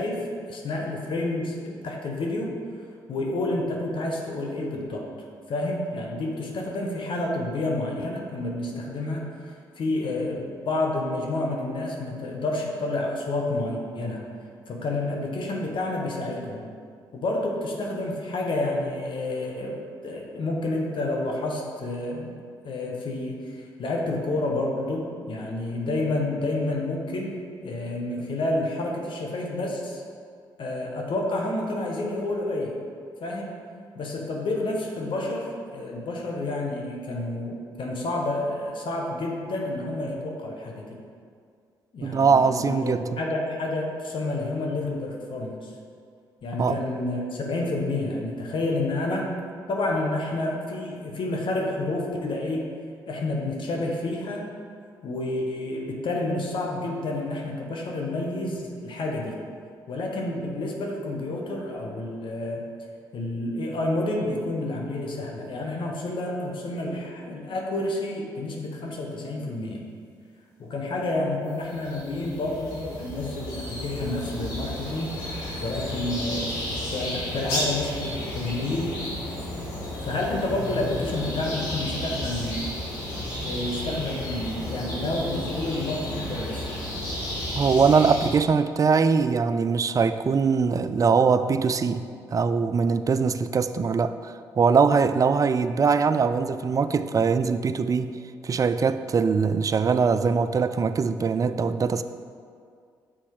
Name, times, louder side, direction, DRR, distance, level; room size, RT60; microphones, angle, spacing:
voice 1, 0.0-2.6 3.1-5.1 5.5-14.2 14.7-16.7 17.1-19.8 20.0-22.3 22.6-30.0 30.6-32.7 33.2-33.6 33.9-41.0 41.9-45.7 46.4-49.3 49.7-52.7 53.1-54.5 55.0-59.4 59.9-62.6 63.1-69.8 70.6-75.2 75.6-78.9 79.9-82.7 83.4-86.7, left 2 dB, 55° left, -1 dB, 1.2 m, -29 dB
voice 2, 42.0-43.1 46.6-46.8 87.5-102.0, right 5 dB, 35° right, 12 dB, 0.3 m, -22 dB
sound 1, 71.6-88.3, left 1 dB, 90° left, 1.3 m, -32 dB
6.1 x 4.2 x 4.7 m, 2.2 s
hypercardioid pair, 50°, 10 cm